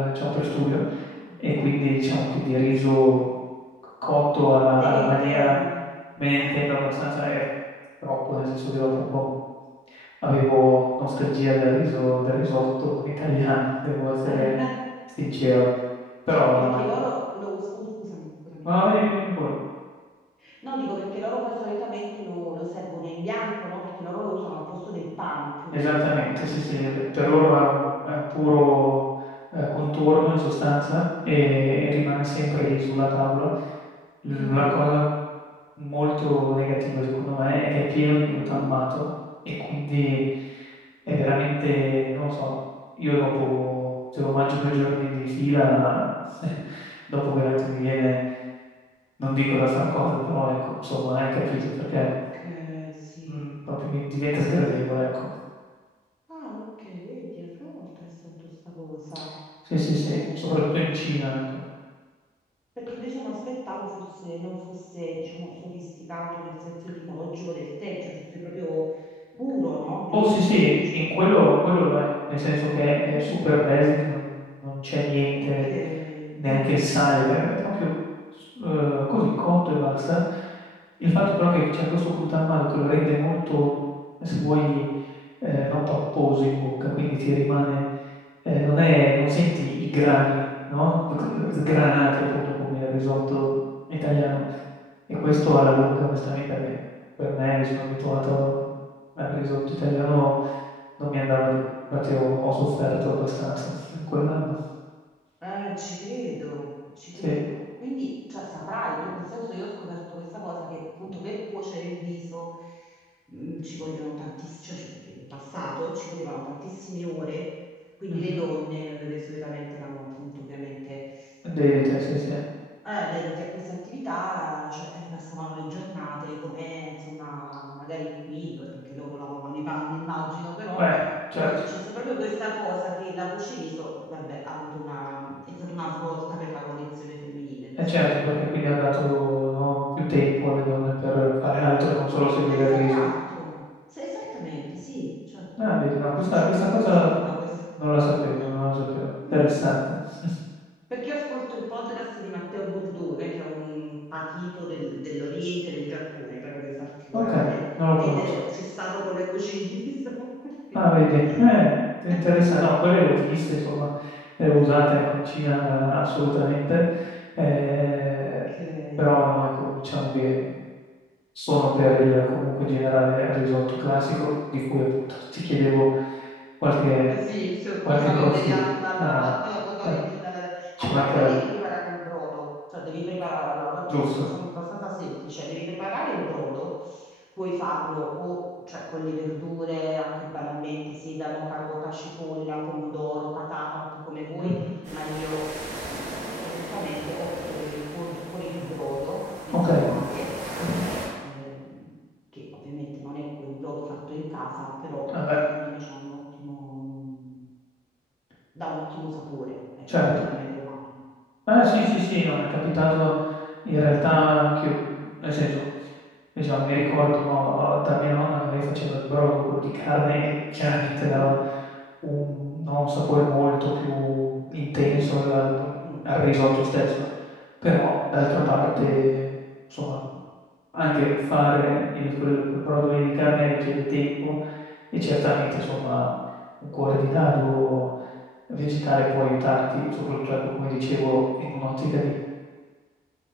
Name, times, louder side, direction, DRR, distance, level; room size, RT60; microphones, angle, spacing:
voice 1, 0.0-1.1 1.4-3.3 4.0-5.5 6.2-7.4 8.0-9.4 9.9-14.6 15.2-15.7 16.3-16.8 18.6-19.5 25.7-33.7 34.2-35.2 35.8-39.1 39.5-40.7 41.1-42.6 43.0-46.1 46.4-48.2 49.2-52.1 53.3-55.3 59.7-61.6 70.1-75.7 76.4-77.9 78.6-80.6 81.0-83.9 84.2-84.8 85.4-87.8 88.4-90.4 90.7-91.0 91.3-93.6 93.9-94.4 95.1-96.7 97.2-98.7 99.2-100.6 101.0-101.6 101.9-104.6 107.2-107.4 118.1-118.4 121.4-122.4 130.7-131.0 131.3-131.5 137.8-143.0 145.6-147.3 147.8-149.8 150.1-150.4 157.1-157.5 157.8-158.2 160.7-161.7 162.0-168.4 169.0-170.5 171.4-174.9 175.3-176.3 176.6-177.1 177.9-178.6 179.0-179.3 179.8-179.9 180.8-181.3 183.9-184.3 194.4-194.7 199.6-200.0 200.6-200.9 205.1-205.4 209.9-210.3 211.5-213.4 213.6-215.7 216.4-221.3 222.0-226.9 227.6-229.4 229.7-230.0 230.7-234.6 235.0-236.1 236.6-237.9 238.5-242.1, left 1 dB, 35° left, -8 dB, 0.9 m, -22 dB
voice 2, 0.8-1.6 4.8-5.8 6.4-6.6 14.2-14.8 16.5-19.1 20.4-26.9 27.2-27.5 34.3-34.9 38.2-38.7 52.0-53.5 54.5-55.2 56.3-59.3 60.0-61.4 62.8-69.1 69.4-71.2 73.0-73.6 75.3-76.9 91.1-91.9 105.4-112.8 113.3-117.5 118.0-121.3 121.6-122.0 122.8-130.9 131.3-138.0 138.3-138.5 142.5-143.6 143.9-147.7 148.4-148.5 149.2-149.5 150.9-157.6 158.0-160.6 161.2-161.4 161.6-161.7 162.1-162.4 168.2-169.1 177.1-195.9 196.4-200.3 201.2-201.9 202.3-205.1 205.5-207.5 208.5-209.9 210.2-211.0 221.1-221.4 224.8-225.1 225.8-226.1 228.2-228.4 230.1-230.2, equal, ahead, -10 dB, 0.9 m, -33 dB
sound 1, 194.8-201.0, right 1 dB, 45° right, 0.9 m, -36 dB
3.5 x 2.1 x 4.0 m, 1.4 s
wide cardioid pair, 165°, 17 cm